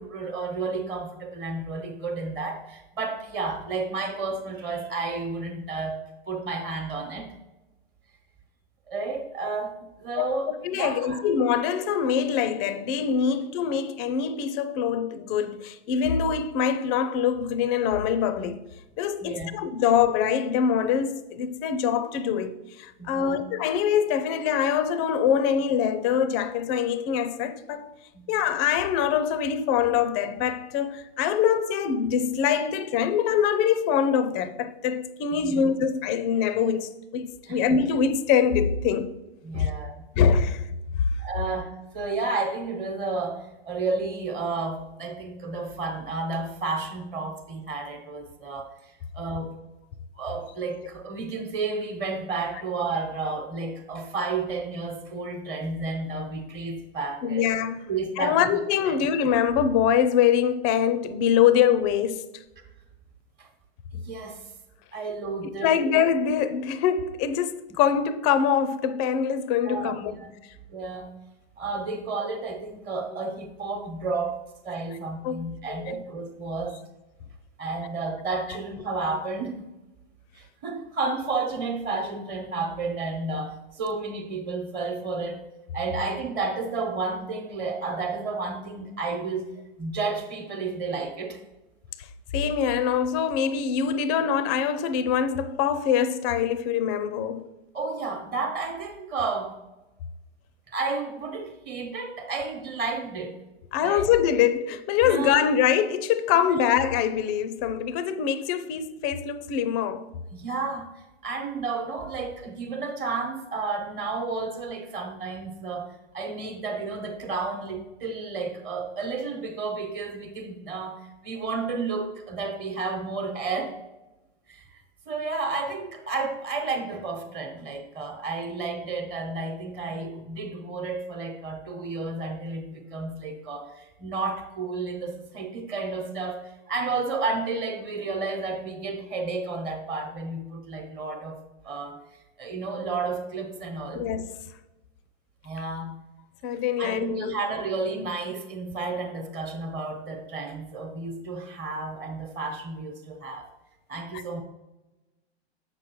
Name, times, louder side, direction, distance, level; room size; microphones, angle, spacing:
voice 1, 0.0-7.3 8.9-10.5 10.7-11.2 19.2-19.5 23.0-23.4 28.1-28.3 35.3-35.5 37.5-37.6 39.4-40.0 41.2-49.5 50.1-58.4 58.9-59.0 63.4-63.5 63.9-64.5 64.9-65.7 69.6-70.3 70.7-71.1 71.6-76.8 77.6-79.6 80.3-85.5 85.7-89.5 89.8-91.4 97.7-99.5 100.7-103.4 103.8-104.1 105.0-105.4 106.5-106.6 110.3-123.8 124.5-141.4 141.6-144.1 145.4-145.9 146.8-153.5 153.9-154.4, right 3 dB, 30° right, 1.1 m, -32 dB
voice 2, 10.6-18.6 19.0-27.9 28.3-39.1 39.5-39.7 40.2-40.6 57.2-57.8 58.2-62.4 65.6-70.2 75.2-75.4 75.8-76.0 92.0-92.1 92.3-97.4 103.7-110.1 143.9-144.3 146.4-147.4 148.0-148.1, left 8 dB, 25° left, 0.4 m, -24 dB
7.5 x 5.9 x 3.0 m
hypercardioid pair, 125°, 33 cm